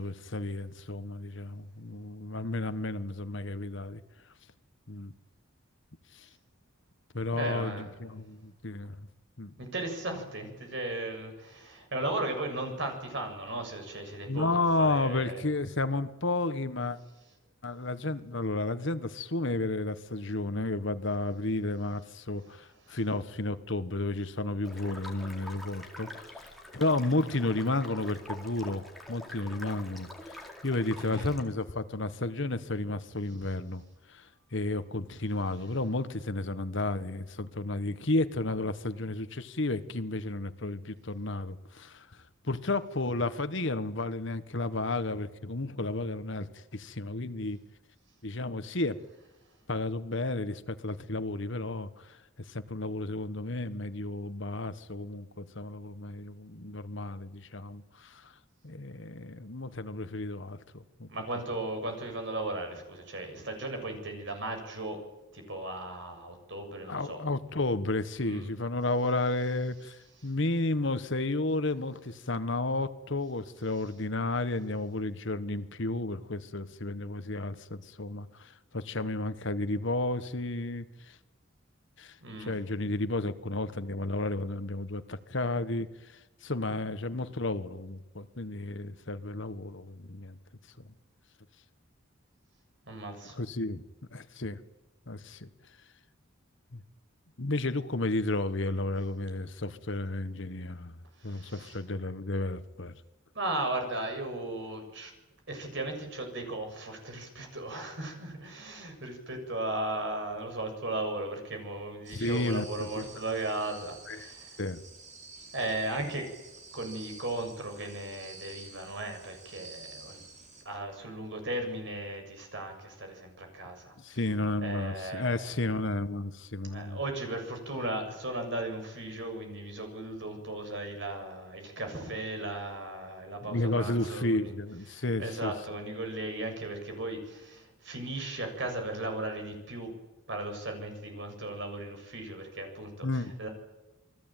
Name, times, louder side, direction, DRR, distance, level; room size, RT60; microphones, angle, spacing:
voice 1, 0.0-4.0 4.9-5.1 6.1-6.2 7.1-9.0 9.4-9.5 14.3-17.0 17.6-26.5 26.7-33.8 34.1-34.2 34.5-42.1 42.4-47.6 48.2-49.0 49.7-52.2 52.5-58.3 58.6-61.1 66.9-70.0 70.2-81.2 82.0-82.2 82.5-85.9 86.4-90.4 93.4-93.8 94.1-94.6 95.1-95.5 96.7-96.8 97.4-100.9 101.2-103.0 112.1-113.0 114.1-114.3 114.6-114.8 124.0-127.0 133.5-135.5 143.0-143.3, left 2 dB, 60° left, 12 dB, 1.5 m, -32 dB
voice 2, 7.3-7.9 9.6-15.4 22.8-23.0 30.9-31.3 33.4-33.5 35.6-35.7 61.1-65.0 65.3-67.2 68.3-68.5 70.2-70.3 82.2-82.5 92.9-93.4 101.2-101.8 102.4-102.5 103.3-105.1 105.5-114.6 115.5-116.3 116.7-120.2 120.7-124.2 124.6-125.6 126.7-134.5 134.9-140.0 140.3-143.5, right 2 dB, 60° right, 4 dB, 7.3 m, -36 dB
sound 1, 24.6-31.4, left 1 dB, ahead, 4.3 m, -46 dB
sound 2, 112.0-120.6, right 3 dB, 35° right, 6.2 m, -50 dB
28.5 x 21.0 x 9.2 m, 1.1 s
head